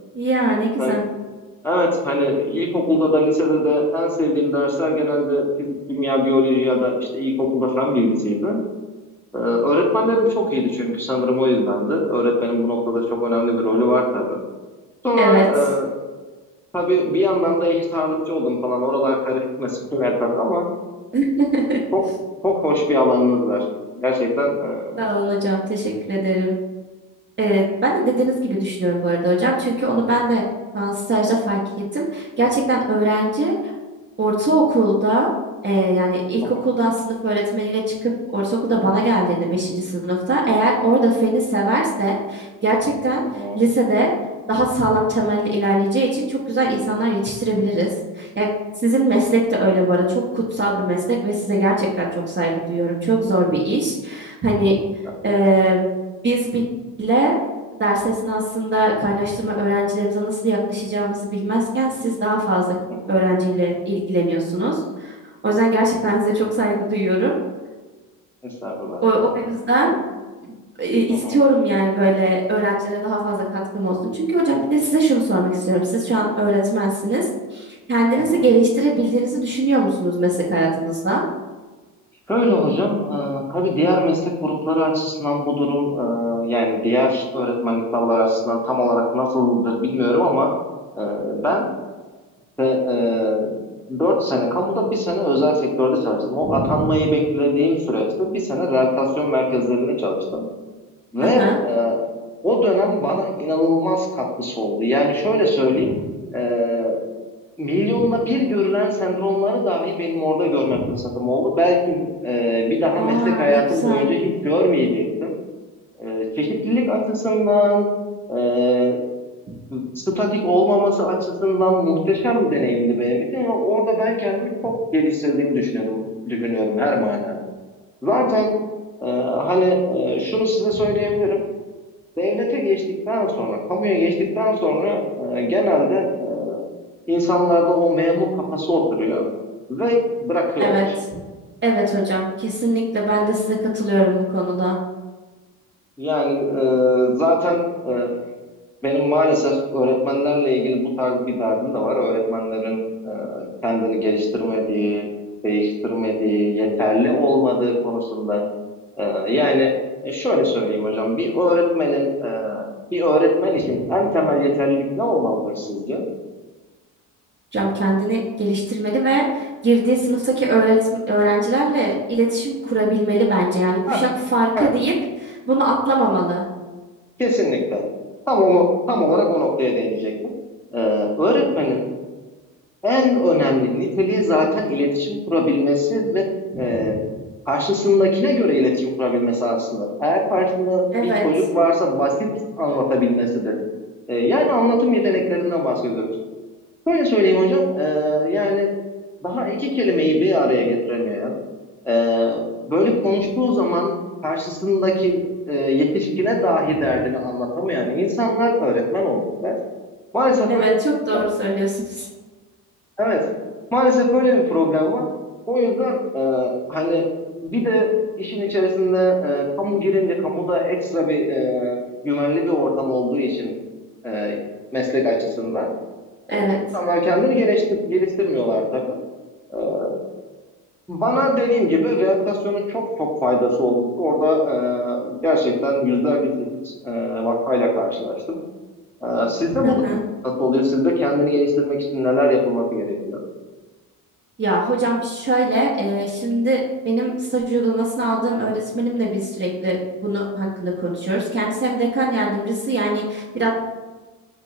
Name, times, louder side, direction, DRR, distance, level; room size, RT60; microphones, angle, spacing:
voice 1, 0.1-1.0 15.2-15.4 21.1-21.8 25.0-26.5 27.4-30.4 30.7-31.6 31.9-33.7 34.2-35.3 35.6-44.1 44.5-47.9 48.2-48.5 48.8-50.1 50.3-54.8 55.2-55.8 56.2-56.7 57.0-57.4 57.7-62.7 63.1-65.2 65.4-67.3 69.0-69.9 70.8-81.2 96.4-97.0 101.2-101.6 105.8-106.0 110.7-110.9 113.0-114.1 119.5-119.6 140.6-140.8 141.6-144.8 167.5-170.8 171.1-176.4 186.5-187.0 190.9-191.2 210.5-212.1 226.3-226.6 239.6-240.0 244.4-253.5, right 1 dB, 25° right, -4 dB, 0.7 m, -20 dB
voice 2, 1.6-8.6 9.3-14.4 15.0-15.9 16.7-20.7 21.9-22.0 22.4-23.6 23.9-25.0 36.4-36.7 43.4-43.7 63.1-63.2 68.6-69.0 69.7-69.9 71.1-71.4 78.1-78.4 82.3-90.5 90.9-91.7 92.6-93.6 93.9-100.4 101.1-102.0 102.4-105.9 106.3-107.0 107.6-115.4 116.0-117.9 118.3-119.0 119.7-119.8 120.1-127.4 128.0-128.5 129.0-131.4 132.2-136.6 137.1-139.3 139.7-140.8 146.0-148.2 148.8-152.8 153.0-155.1 155.4-158.4 159.0-159.7 160.0-166.1 173.9-174.0 174.6-174.7 177.2-177.8 178.3-180.3 180.7-181.9 182.8-186.3 186.6-187.0 187.5-192.3 192.6-193.5 194.1-196.1 196.9-198.7 199.2-201.4 201.8-204.0 204.2-209.6 210.1-210.6 211.1-211.2 213.0-213.2 213.7-215.0 215.5-217.1 217.4-217.9 218.2-221.8 222.0-223.5 224.0-224.4 224.7-225.7 226.3-229.0 229.5-230.0 230.9-238.4 239.0-239.8 240.4-243.2, left 1 dB, 5° left, -2 dB, 1.0 m, -20 dB
4.5 x 2.9 x 2.6 m, 1.2 s
hypercardioid pair, 60°, 46 cm